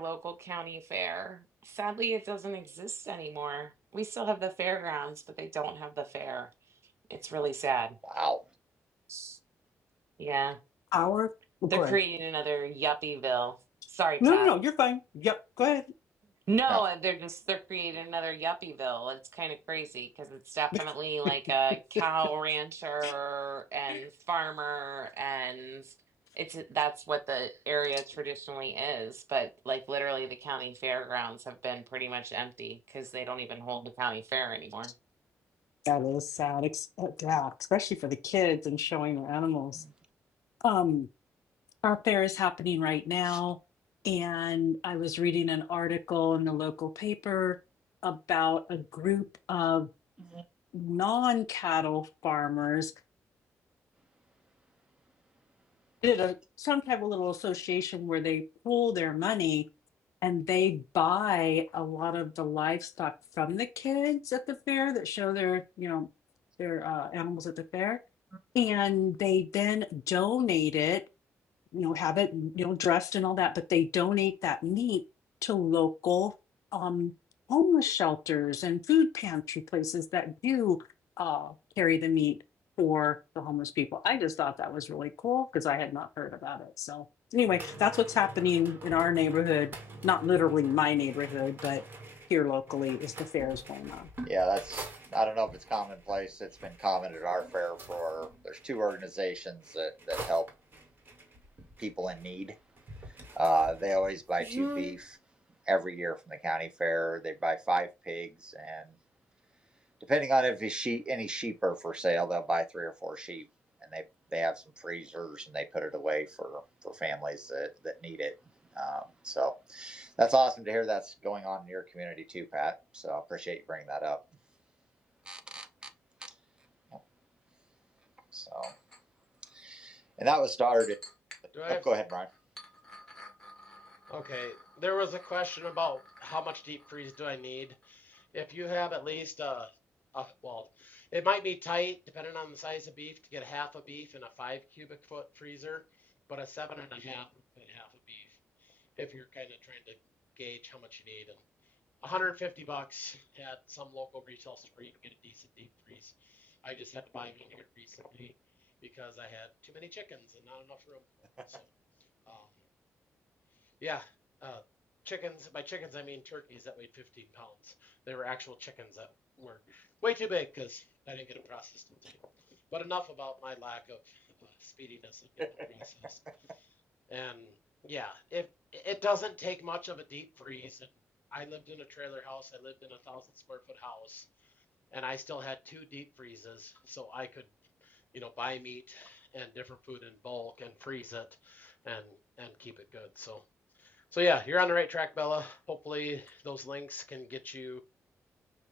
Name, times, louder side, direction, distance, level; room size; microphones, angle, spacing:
voice 1, 0.0-6.5 7.1-7.9 9.1-9.4 10.2-10.6 11.7-13.6 13.9-14.5 16.5-25.9 26.4-34.9, right 5 dB, 55° right, 0.7 m, -33 dB
voice 2, 10.9-11.3 11.6-12.0 14.2-15.8 20.7-20.8 23.0-23.1 23.9-24.0 35.9-39.8 40.6-41.1 41.8-43.6 44.0-47.6 48.0-49.9 50.7-52.9 56.0-59.6 60.2-66.1 66.6-68.0 68.5-71.0 71.7-75.0 75.4-76.3 76.7-77.1 77.5-80.8 81.2-82.4 82.8-87.0 87.3-89.7 90.0-91.8 92.3-94.1, left 9 dB, 85° left, 0.4 m, -29 dB
sound 1, 87.4-99.0 99.6-102.5 102.8-105.0, right 1 dB, 40° right, 1.5 m, -44 dB
voice 3, 94.2-100.4 101.8-102.5 103.4-105.2 105.7-109.0 110.1-113.5 113.9-114.0 114.3-118.3 118.7-124.2 125.3-125.9 126.2-126.3 128.3-128.7 129.5-131.0 131.7-132.3 175.4-175.7, right 1 dB, 15° right, 0.8 m, -32 dB
sound 2, 128.6-129.0 129.4-129.5 130.8-131.4 131.9-137.9 138.1-138.2, equal, 10° left, 1.3 m, -52 dB
voice 4, 134.1-139.7 140.1-145.8 146.3-147.3 147.6-148.3 148.6-149.9 150.4-151.2 152.0-154.9 155.2-158.3 158.9-161.0 161.5-161.6 162.3-162.5 163.8-164.1 164.4-164.6 165.0-169.1 169.4-172.2 172.7-175.3 175.7-176.2 177.1-177.5 177.8-178.5 178.7-180.9 181.3-184.2 184.9-187.4 187.8-193.4 193.8-197.8, left 3 dB, 35° left, 0.8 m, -39 dB
5.7 x 2.4 x 3.2 m
cardioid pair, 100°, 5 cm